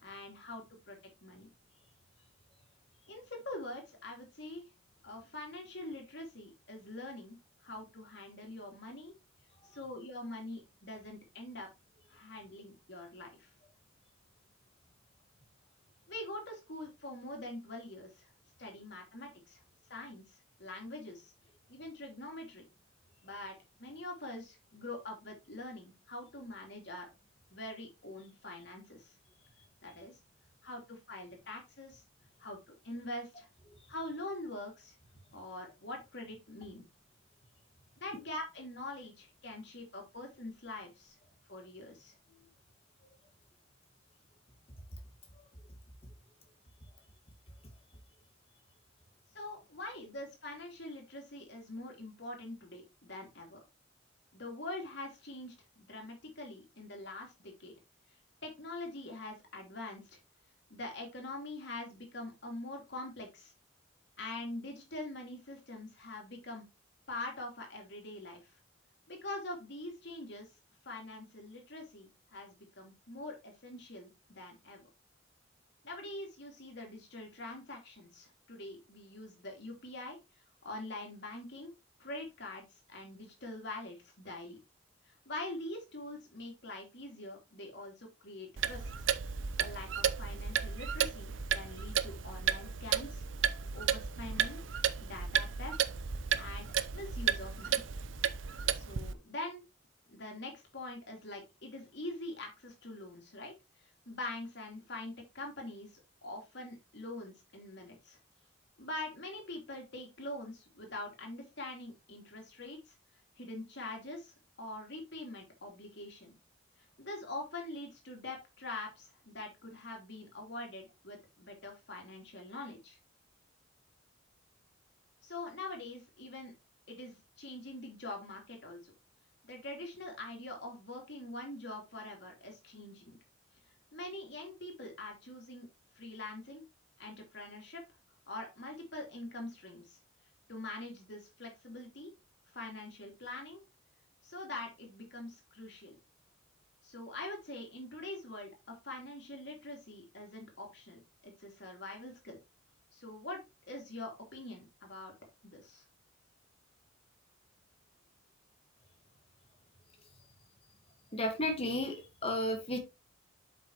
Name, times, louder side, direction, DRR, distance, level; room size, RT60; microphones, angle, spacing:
voice 1, 0.0-1.5 3.1-4.7 5.0-7.4 7.6-9.1 9.6-11.7 12.1-13.5 16.1-18.3 18.6-19.6 19.9-21.3 21.7-22.6 23.2-23.5 23.8-27.1 27.5-29.1 29.8-30.2 30.6-32.0 32.4-33.5 33.9-35.0 35.3-36.8 38.0-41.2 41.5-42.1 49.3-53.6 54.3-57.7 58.4-60.2 60.7-63.5 64.2-66.7 67.1-68.5 69.1-70.5 70.8-74.9 75.8-80.2 80.6-81.7 82.0-84.6 85.0-88.8 89.6-93.2 93.7-94.6 95.0-95.8 96.3-96.7 96.9-97.8 98.7-99.6 100.1-103.5 103.8-108.2 108.8-112.9 113.4-116.3 116.8-123.0 125.2-126.5 126.9-128.9 129.5-133.2 133.9-135.7 136.0-136.6 137.0-137.8 138.3-140.0 140.5-142.1 142.5-143.6 144.2-146.0 146.8-152.4 152.9-155.1 155.4-155.8, left 2 dB, 60° left, 1 dB, 2.9 m, -44 dB
Clock, 88.6-99.1, right 7 dB, 80° right, 0.6 m, -33 dB
voice 2, 161.1-162.0 162.2-162.8, left 1 dB, 30° left, 4 dB, 1.9 m, -32 dB
7.6 x 5.7 x 3.3 m, 0.24 s
head